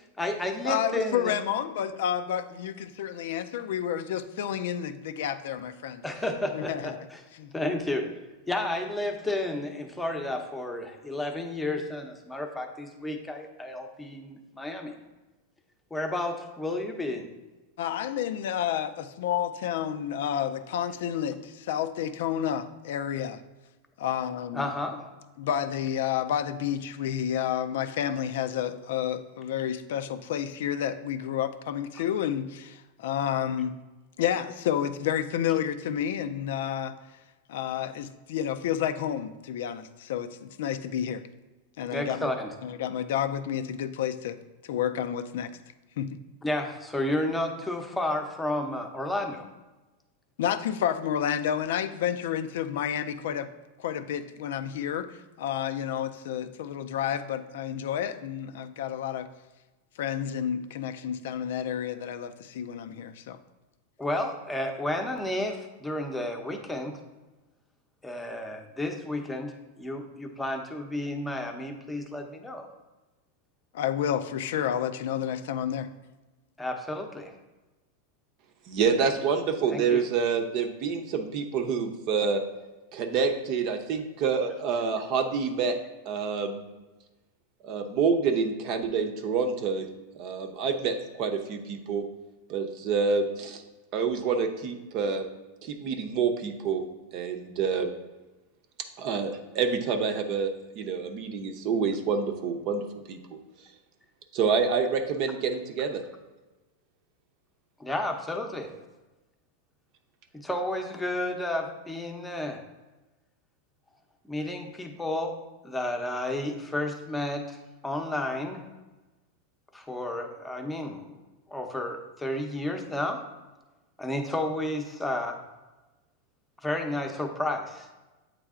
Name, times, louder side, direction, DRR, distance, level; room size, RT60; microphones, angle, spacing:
voice 1, 0.0-1.3 6.0-7.2 7.5-8.1 8.5-14.9 15.9-17.3 24.5-25.1 41.9-42.5 46.4-49.5 64.0-67.0 68.0-69.5 69.8-72.7 76.6-77.3 79.7-80.0 107.8-108.7 110.3-112.6 114.2-115.4 115.6-117.6 117.8-118.6 119.7-121.0 121.5-123.2 124.0-125.4 126.6-127.9, left 1 dB, 5° left, 3 dB, 0.8 m, -31 dB
voice 2, 0.6-6.0 6.5-6.9 7.3-7.5 17.8-23.4 24.0-24.7 25.4-33.8 34.2-36.9 37.5-41.2 41.8-42.3 42.6-44.4 44.6-45.5 46.0-46.2 50.4-53.5 53.8-59.3 60.0-63.4 73.7-75.9, left 9 dB, 70° left, 10 dB, 0.4 m, -30 dB
voice 3, 78.7-82.4 82.9-85.8 86.1-86.7 87.6-89.9 90.2-92.1 92.5-93.6 93.9-95.2 95.6-96.8 97.1-97.9 99.0-103.2 104.3-106.0, right 5 dB, 50° right, 6 dB, 0.7 m, -27 dB
8.1 x 3.3 x 3.6 m, 1.1 s
supercardioid pair, 125°, 0 cm